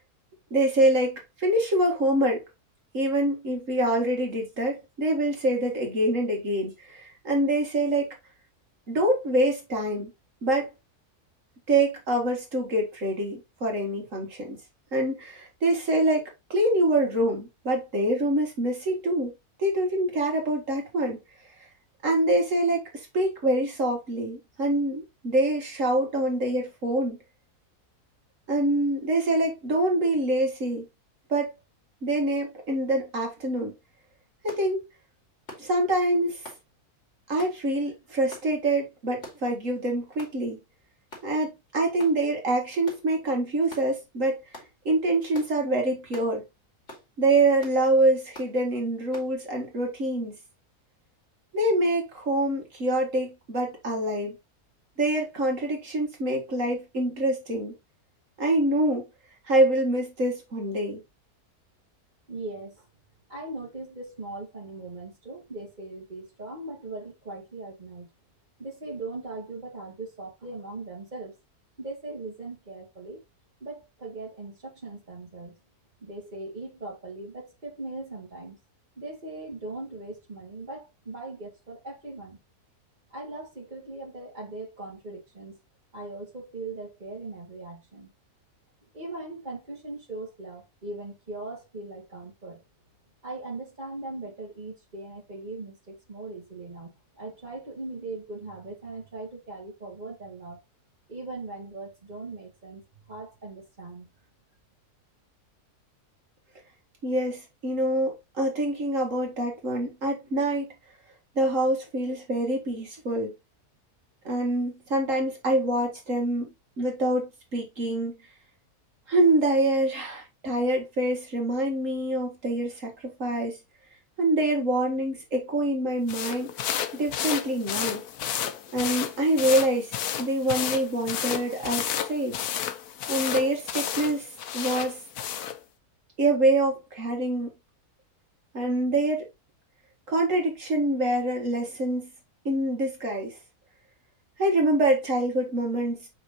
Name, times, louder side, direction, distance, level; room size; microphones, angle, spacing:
voice 1, 0.5-2.4 2.9-8.1 8.9-10.1 10.4-10.7 11.7-14.6 14.9-19.3 19.6-21.2 22.0-27.2 28.5-30.8 31.3-31.5 32.0-33.7 34.4-34.8 35.6-36.4 37.3-40.6 41.2-44.4 44.9-46.4 47.2-50.3 51.5-54.3 55.0-57.7 58.4-59.0 59.5-61.0 107.0-110.7 111.4-113.3 114.2-116.5 116.8-118.1 119.1-123.6 124.2-126.5 126.9-128.0 128.7-129.9 130.2-132.3 133.1-134.3 134.5-135.0 136.2-137.5 138.5-139.3 140.1-142.1 142.5-143.4 144.4-146.0, right 1 dB, 55° right, 2.3 m, -25 dB
sound 1, 34.5-34.7 35.5-35.7 36.4-36.6 37.4-37.6 38.3-38.5 39.2-39.5 40.2-40.4 41.1-41.3 42.0-42.2 42.9-43.1 43.7-43.9 44.5-44.7 45.3-45.5 46.1-46.3 46.9-47.1 47.6-47.8 48.3-48.5 49.1-49.3, left 1 dB, 50° left, 3.2 m, -44 dB
voice 2, 62.3-62.9 63.3-68.1 68.6-71.4 71.8-73.2 73.6-75.6 76.0-78.6 79.0-82.4 83.1-85.6 85.9-88.1 88.9-92.6 93.2-100.6 101.1-104.1, right 2 dB, 30° right, 2.3 m, -39 dB
sound 2, 126.1-135.6, left 10 dB, 75° left, 1.2 m, -31 dB
6.5 x 5.5 x 2.7 m
omnidirectional pair, 1.6 m